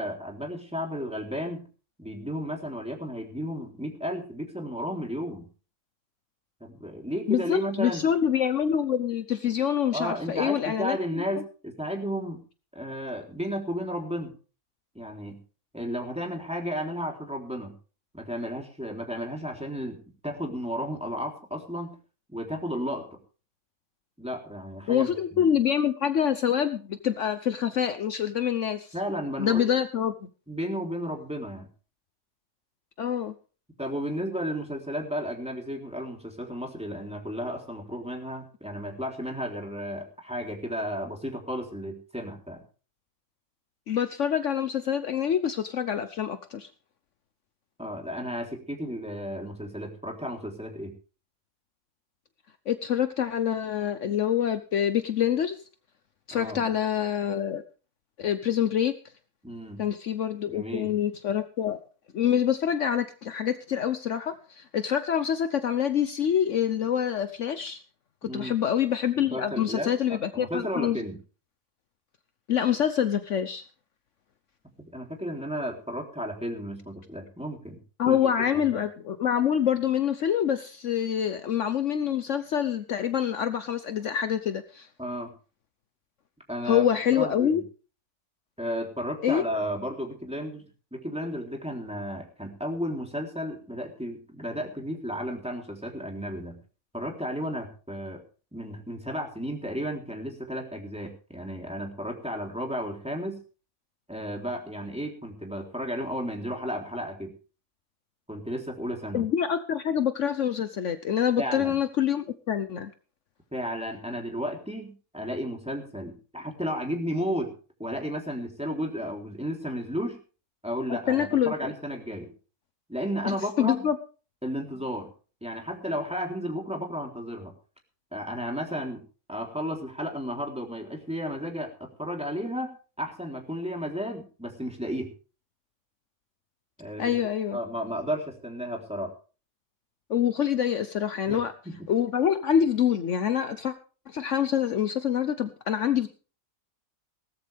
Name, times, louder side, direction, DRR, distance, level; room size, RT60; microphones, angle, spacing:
voice 1, 0.0-1.7 2.0-5.5 6.6-8.1 9.9-12.4 12.7-14.3 15.0-15.4 15.7-17.7 18.1-20.0 20.2-22.0 22.3-23.1 24.2-25.5 28.9-29.6 30.5-31.7 33.8-42.6 47.8-50.9 56.3-56.6 59.4-59.8 60.5-60.9 68.2-68.5 69.2-71.2 74.8-77.8 78.1-78.6 85.0-85.3 86.5-87.6 88.6-90.7 90.9-96.6 96.9-98.2 98.5-103.4 104.1-107.3 108.3-109.3 111.4-111.8 113.5-117.5 117.8-120.2 120.6-122.3 122.9-123.8 124.4-125.1 125.4-127.5 128.1-129.0 129.3-132.7 133.0-135.1 136.8-137.2 137.5-139.1 141.3-141.4 141.7-141.9, equal, 5° right, 1 dB, 3.6 m, -33 dB
voice 2, 7.3-11.4 24.9-28.9 29.4-30.3 33.0-33.3 43.9-46.7 52.7-55.6 56.3-57.6 58.2-58.9 59.8-61.8 62.1-67.8 68.3-71.0 72.5-73.6 78.0-84.9 86.6-87.6 89.2-89.4 109.1-112.9 121.1-121.7 123.2-124.0 137.0-137.6 140.1-141.5 141.9-143.7 144.1-146.1, left 9 dB, 65° left, 10 dB, 1.1 m, -26 dB
18.5 x 14.0 x 3.5 m, 0.37 s
omnidirectional pair, 1.4 m